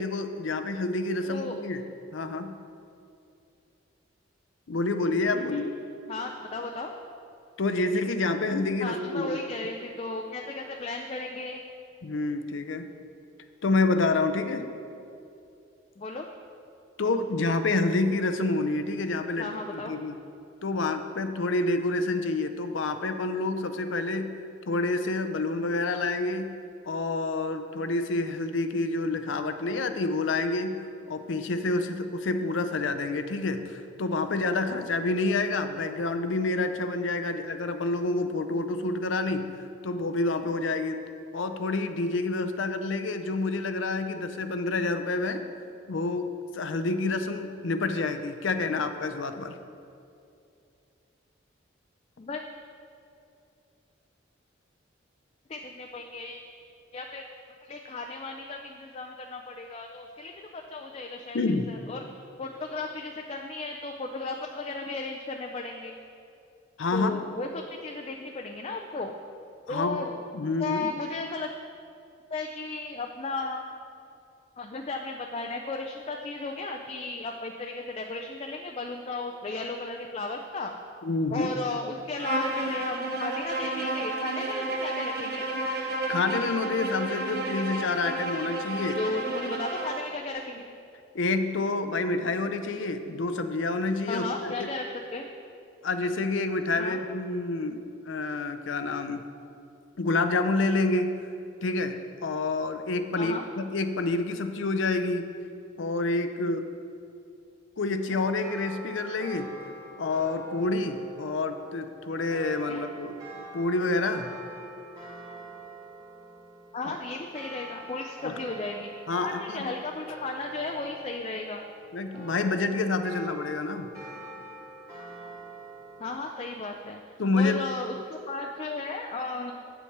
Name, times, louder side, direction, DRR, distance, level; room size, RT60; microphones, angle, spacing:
voice 1, 0.0-1.8 2.1-2.6 4.7-5.7 7.6-9.4 12.0-12.9 13.6-14.7 17.0-20.2 20.6-24.3 24.7-26.5 26.8-30.8 31.1-39.5 39.8-41.0 41.3-45.4 45.9-49.6 61.3-61.7 66.8-67.2 69.7-70.0 70.3-70.9 81.0-81.5 86.1-89.0 91.1-94.7 95.8-99.2 100.0-101.1 101.6-105.3 105.8-106.7 107.8-109.5 110.0-113.1 113.5-114.3 116.9-117.0 118.2-118.3 119.1-119.7 121.9-123.9 127.2-127.6, left 3 dB, 80° left, 9 dB, 0.6 m, -28 dB
voice 2, 1.2-1.7 5.3-5.6 6.1-6.9 8.8-11.6 16.0-16.3 19.4-20.0 52.2-52.4 55.5-56.5 56.9-57.2 57.7-66.0 66.9-69.1 69.7-71.5 72.3-73.8 74.6-80.7 81.3-85.5 89.0-90.7 94.1-95.3 96.8-97.0 103.1-103.4 112.7-112.9 116.7-118.9 119.2-121.6 126.0-129.5, left 3 dB, 30° left, 2 dB, 0.4 m, -35 dB
Bowed string instrument, 82.2-90.1, right 2 dB, 50° right, 0.7 m, -31 dB
sound 1, 108.1-126.1, right 2 dB, 15° right, 1.9 m, -45 dB
8.6 x 7.1 x 4.7 m, 2.6 s
head